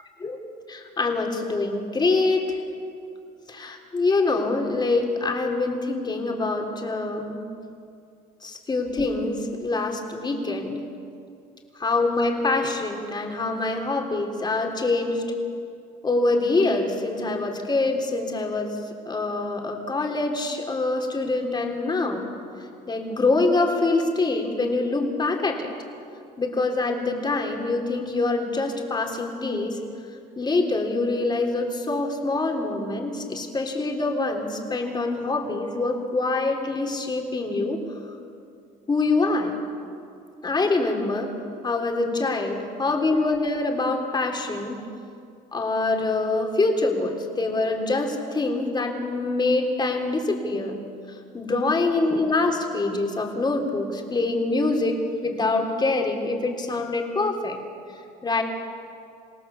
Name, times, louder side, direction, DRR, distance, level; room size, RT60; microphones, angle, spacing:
voice 1, 0.7-2.6 3.5-7.5 8.4-10.8 11.8-15.3 16.0-22.2 22.9-25.7 26.4-29.8 30.4-37.8 38.9-39.5 40.4-41.3 41.6-44.8 45.5-50.8 51.3-57.6 58.2-58.4, left 3 dB, 25° left, 3 dB, 3.6 m, -25 dB
28.0 x 17.5 x 7.2 m, 2.4 s
cardioid pair, 110°, 17 cm